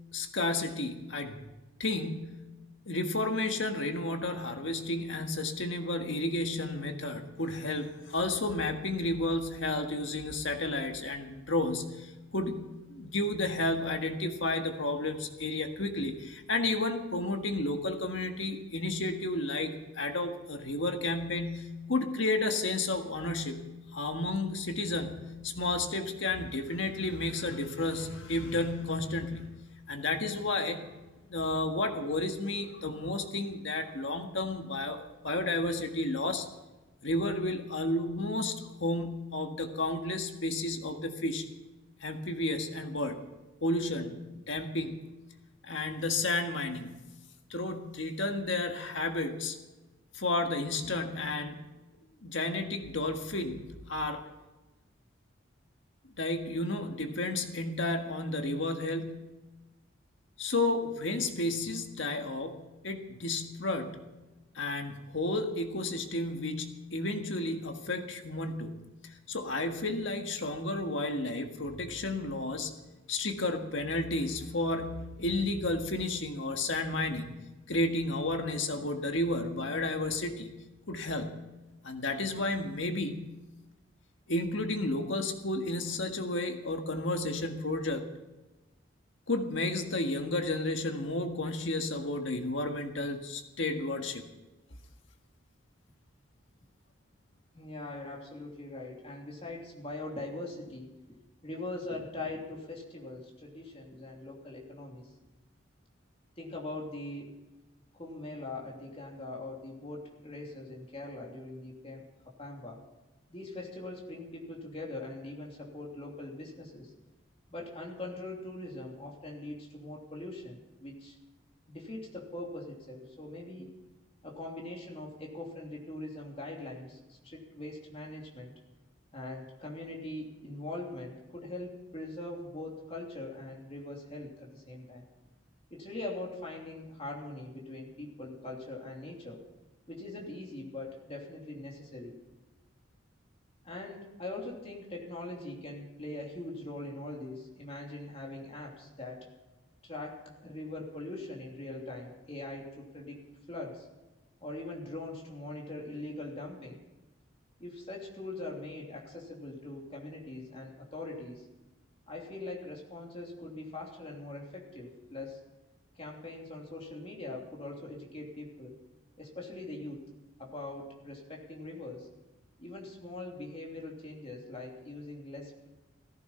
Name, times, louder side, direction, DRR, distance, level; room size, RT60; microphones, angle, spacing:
voice 1, 0.1-1.4 1.8-2.4 2.9-23.6 23.9-29.4 29.9-30.9 31.3-36.5 37.0-41.4 42.0-43.2 43.6-45.0 45.6-46.9 47.5-49.6 50.1-51.6 52.2-54.2 56.2-59.3 60.4-64.0 64.5-68.7 69.3-72.7 73.1-77.3 77.7-80.5 80.9-81.3 81.8-83.2 84.3-88.1 89.3-94.2, left 2 dB, 70° left, 5 dB, 1.7 m, -32 dB
voice 2, 97.5-105.2 106.4-107.3 108.0-112.0 112.4-112.8 113.3-116.9 117.5-121.2 121.7-123.7 124.2-128.5 129.1-135.0 135.7-139.4 139.9-142.2 143.6-149.3 149.8-153.2 153.5-153.9 154.4-156.8 157.6-161.4 162.1-165.4 165.9-168.8 169.2-170.0 170.4-172.1 172.6-175.7, left 2 dB, 30° left, -2 dB, 3.0 m, -42 dB
17.0 x 15.0 x 5.6 m, 1.1 s
head